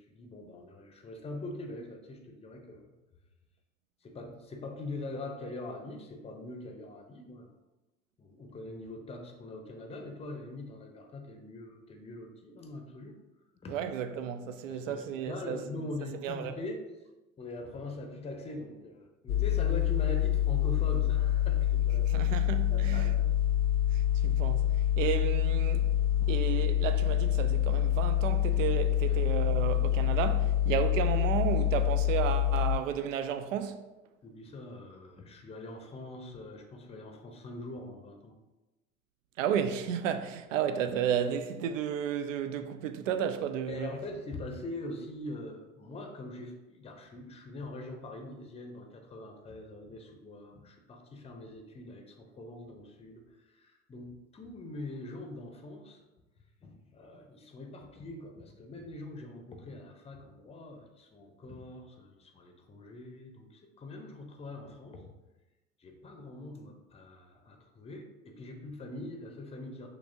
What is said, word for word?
Je me dis: «Bon, bah, on est» je suis resté un peu au Québec, là, tu sais, je te dirais que c'est pas c'est pas plus désagréable qu'ailleurs à vivre, c'est pas mieux qu'ailleurs à vivre, on on connaît le niveau de taxes qu'on a au Canada, mais toi, à la limite, en Alberta, tu es le mieux tu es le mieux loti dans l'absolu. Ouais, exactement, ça c'est ça c'est Là, ça c'est nous, on ça est c'est bien vrai. équipés, on est la province la plus taxée, donc heu, mais tu sais, ça doit être une maladie de francophobe, ça. Tu penses. Et, hum, et là, tu m'as dit que ça faisait quand même vingt ans que tu étais, que t'étais, euh, au Canada. Il n'y a aucun moment où tu as pensé à, à redéménager en France? Oublie ça, heu, je suis allé en France, heu, je pense que je suis allé en France cinq jours en vingt ans. Ah oui, ah ouais, t'as, t'as décidé de, de, de couper toute attache, quoi. De... Et en fait, c'est passé aussi, heu, moi, comme j'ai regarde, je suis je suis né en région parisienne dans le quatre-vingt-treize, à Aulnay-sous-Bois. Je suis parti faire mes études à Aix-en-Provence, dans le sud. Donc tous mes gens d'enfance, heu, ils sont éparpillés, quoi, parce que même les gens que j'ai rencontrés à la fac en droit, heu, ils sont en Corse, heu, ils sont à l'étranger, donc c'est quand même je rentrerai en France, j'ai pas grand monde, moi, à à trouver et puis j'ai plus de famille. La seule famille qui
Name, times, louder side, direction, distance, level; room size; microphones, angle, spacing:
voice 1, 0.0-2.9 4.0-7.5 8.2-13.2 13.6-13.8 14.7-16.8 17.4-22.2 22.7-23.3 26.2-26.6 29.1-29.2 34.2-38.3 43.7-56.0 56.6-65.1 65.8-69.9, left 2 dB, 15° left, 0.6 m, -43 dB
voice 2, 13.7-15.6 16.2-16.6 22.1-23.1 23.9-24.7 25.0-25.9 26.3-33.9 39.4-43.9, right 9 dB, 70° right, 0.5 m, -32 dB
sound 1, 19.3-32.8, left 12 dB, 80° left, 0.7 m, -27 dB
5.8 x 3.1 x 2.6 m
figure-of-eight pair, 70°, 41 cm